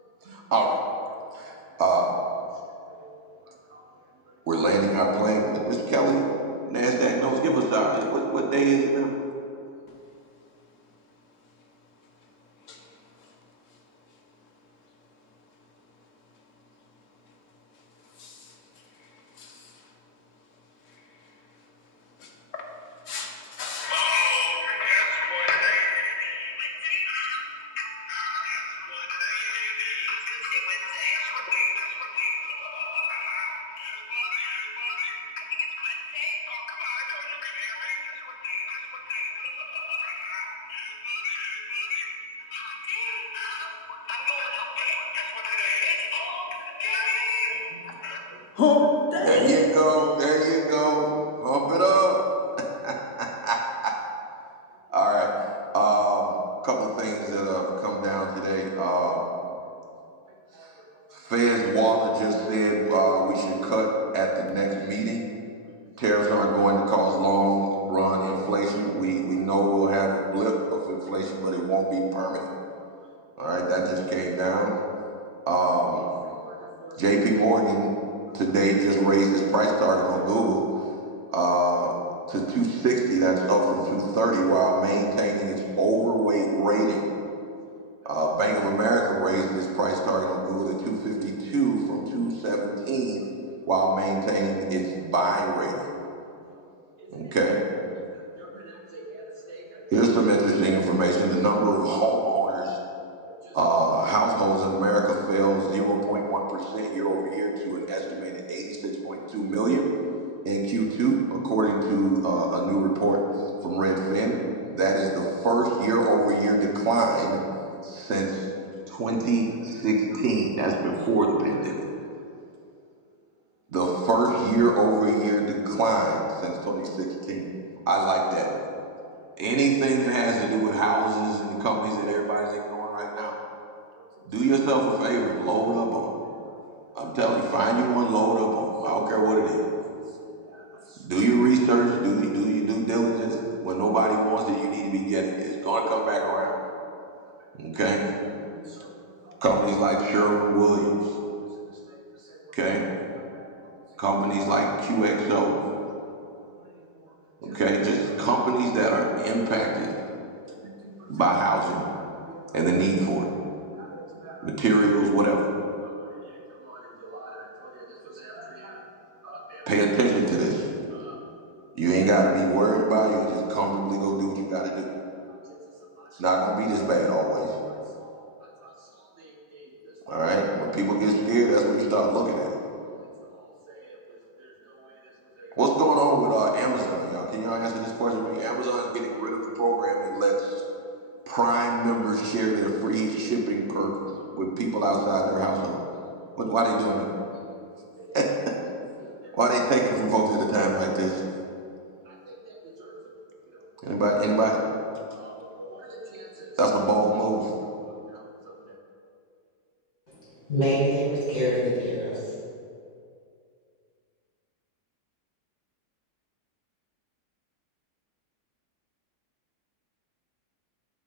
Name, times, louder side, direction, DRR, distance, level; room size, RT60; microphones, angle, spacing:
voice 1, 0.3-0.8 1.1-2.2 2.9-3.1 3.7-3.8 4.5-6.4 6.7-9.1 49.2-51.1 51.4-52.2 52.6-53.9 54.9-55.3 55.7-56.4 56.6-59.2 60.5-60.7 61.1-65.3 66.0-72.5 73.4-74.7 75.5-76.6 76.8-77.9 78.3-80.9 81.3-82.0 82.3-87.0 88.0-93.3 93.7-95.8 97.1-97.9 98.4-102.8 103.2-109.8 110.4-113.2 113.6-114.4 114.7-121.8 123.7-127.4 127.9-128.5 129.4-133.3 134.0-136.1 136.9-139.7 140.5-140.6 140.9-146.6 147.6-148.3 148.5-148.9 149.2-151.3 152.3-152.9 153.1-153.5 154.0-155.6 157.4-159.9 160.2-160.3 160.6-163.3 163.7-165.5 165.8-166.2 166.6-168.8 169.2-171.2 171.8-174.9 175.5-175.6 176.0-178.2 178.6-178.7 179.2-179.6 180.1-182.5 183.7-184.0 184.4-184.5 184.8-184.9 185.4-190.6 191.3-193.9 194.3-195.8 196.4-197.1 198.1-198.6 199.0-201.3 202.1-203.1 203.8-204.7 205.1-208.0 208.5-208.8, right 2 dB, 55° right, 1 dB, 0.8 m, -24 dB
voice 2, 18.2-18.6 19.0-19.1 19.4-19.8 20.9-21.0 22.2-22.6 23.1-48.2 48.5-48.9 49.1-49.8, left 4 dB, 60° left, 1 dB, 1.0 m, -29 dB
voice 3, 210.1-212.2, equal, 45° left, -9 dB, 2.2 m, -25 dB
10.5 x 4.0 x 3.6 m, 2.4 s
omnidirectional pair, 1.8 m